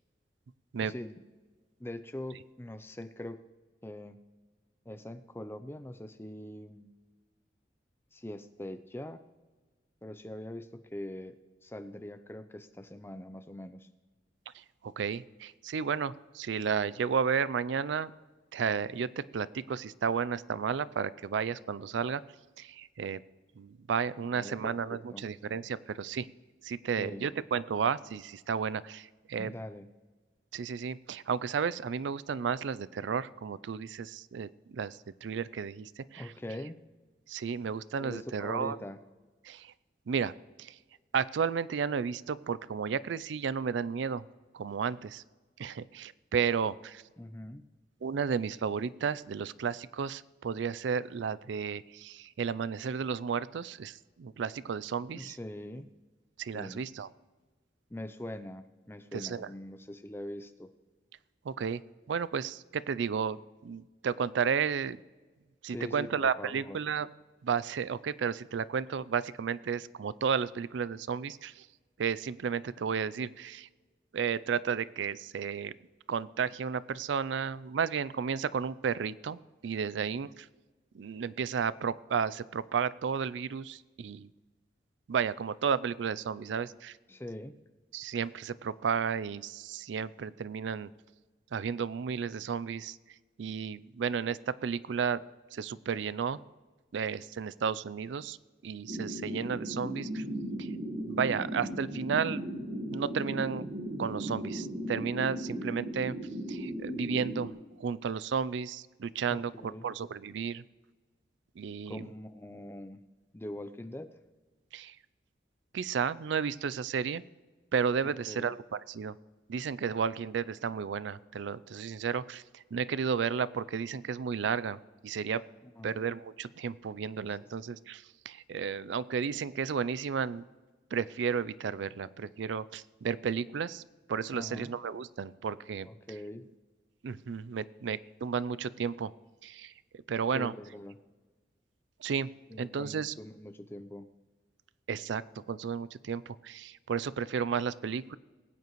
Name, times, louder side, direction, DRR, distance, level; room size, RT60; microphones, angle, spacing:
voice 1, 0.8-1.2 1.8-3.4 3.8-4.2 4.9-6.9 8.1-9.2 10.0-11.4 11.6-13.9 24.3-25.2 27.0-27.3 29.4-29.9 36.2-36.8 38.0-39.0 47.2-47.6 55.1-55.9 56.5-56.8 57.9-60.7 65.7-66.8 87.1-87.6 109.3-109.9 111.9-113.0 113.3-114.1 118.3-118.5 125.6-125.9 134.3-134.7 135.9-136.5 140.3-141.0 142.5-144.1, left 1 dB, 15° left, 10 dB, 0.5 m, -43 dB
voice 2, 14.5-18.1 18.5-22.2 22.6-23.2 23.6-26.3 26.6-29.5 30.5-36.3 37.3-38.8 39.4-39.7 40.1-40.3 40.6-40.8 41.1-44.2 44.5-45.2 45.6-47.0 48.0-55.4 56.4-57.1 59.1-59.5 61.4-61.8 62.1-65.0 65.6-67.1 67.4-71.7 72.0-73.7 74.1-75.7 76.1-80.5 80.9-84.3 85.1-87.0 87.9-90.9 91.5-93.0 93.4-95.2 95.5-96.4 96.9-98.4 98.6-100.2 100.6-100.7 101.1-102.4 102.9-103.6 104.0-106.1 106.5-107.5 107.8-110.6 111.6-112.0 114.7-115.0 115.7-117.2 117.7-119.2 119.5-125.4 125.8-130.4 130.9-133.8 134.1-135.9 137.0-139.1 139.4-139.7 140.1-140.5 142.0-142.3 142.6-143.1 144.9-145.2 145.5-148.2, right 6 dB, 85° right, 18 dB, 0.4 m, -33 dB
sound 1, 98.9-107.5, equal, 60° right, 1.6 m, -37 dB
20.5 x 9.3 x 3.1 m, 1.3 s
head